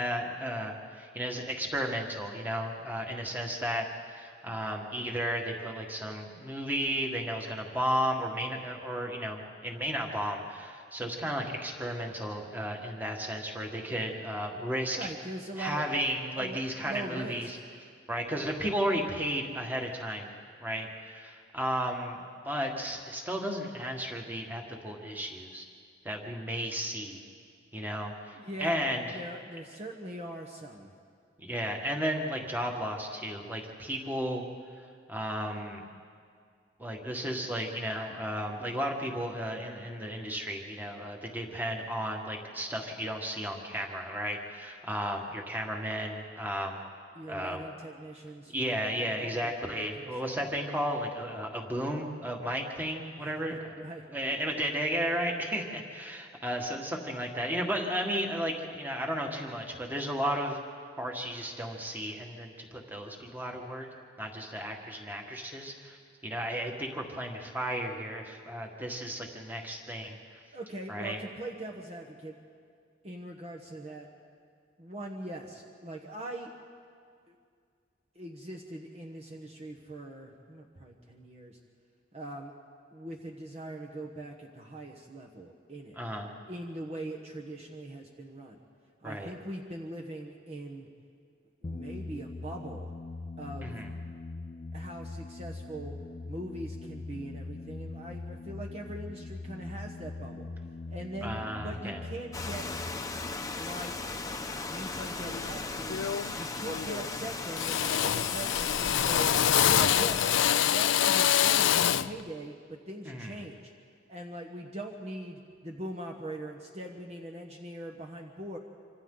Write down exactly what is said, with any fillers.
uh, uh, you know, is experimental, you know, uh, in the sense that um, either they put like some movie they know is gonna bomb or may not, uh, or you know, it may not bomb. So it's kind of like experimental uh, in that sense, where they could uh, risk Right, there's a lot of having a like lo these kind of low movies, risk. right? Because the people already paid ahead of time, right? Um, but it still doesn't answer the ethical issues that we may see, you know, Yeah, and there there certainly are some. yeah, and then like job loss too. Like people, um, like this is like you know, um, like a lot of people uh, in in the industry, you know, uh, they depend on like stuff you don't see on camera, right? Um, your cameraman, um, Your uh, lighting technicians, yeah, your yeah, audio exactly. Wha- What's operators. that thing called? Like a, a a boom, a mic thing, whatever. Right. Uh, Am I- Did, did I get it right? Uh, so something like that. You know, but I mean, uh, like, you know, I don't know too much, but there's a lot of parts you just don't see, and then to put those people out of work, not just the actors and actresses. You know, I, I think we're playing with fire here. If uh, this is like the next thing, Okay, well, right? to play devil's advocate in regards to that, one, yes. Like, I existed in this industry for uh, probably ten years um, with a desire to go back at the highest level in it, Uh-huh. in the way it traditionally has been run. I Right. think we've been living in maybe a bubble of Hmm. how successful movies can be and everything, and I, I feel like every industry kind of has that bubble. And then, Uh, but you okay. can't get like you can get Bill, you can't one get minute. upset then when you're president and say, yes, that was heyday, but things Hmm. change. And like we don't need the boom operator. Instead, we need an engineer behind board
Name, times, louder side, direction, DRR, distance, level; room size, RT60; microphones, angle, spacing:
voice 1, 0.0-15.1 15.6-17.6 18.1-20.3 20.6-22.2 22.4-25.7 26.0-27.2 27.7-29.2 31.4-34.4 35.1-35.8 36.8-46.8 47.3-47.7 48.5-53.7 54.1-60.6 61.0-63.9 64.2-66.0 66.2-70.2 70.9-71.2 86.0-86.3 89.0-89.3 93.6-93.9 101.2-102.0 113.0-113.4, equal, 10° right, 1 dB, 1.8 m, -34 dB
voice 2, 14.9-15.8 16.3-17.5 28.3-28.8 29.1-30.9 47.1-50.4 53.2-54.0 70.5-72.3 73.0-74.1 74.8-76.5 77.3-77.4 78.1-81.6 82.1-82.5 82.9-86.0 86.5-88.6 89.0-90.9 91.6-92.9 93.4-93.8 94.7-96.0 96.3-100.5 100.9-101.4 101.6-102.6 103.6-104.0 104.6-106.0 106.4-109.3 109.6-110.2 110.6-113.7 114.1-118.6, right 1 dB, 35° right, 0 dB, 1.2 m, -41 dB
sound 1, 91.6-104.9, left 3 dB, 35° left, 0.5 m, -42 dB
Rain, 102.3-110.5, left 3 dB, 20° left, 1.0 m, -37 dB
Drill, 105.2-105.5 105.9-106.4 106.6-107.2 107.6-112.2, left 10 dB, 90° left, 0.4 m, -26 dB
26.5 x 25.5 x 3.9 m, 2.2 s
head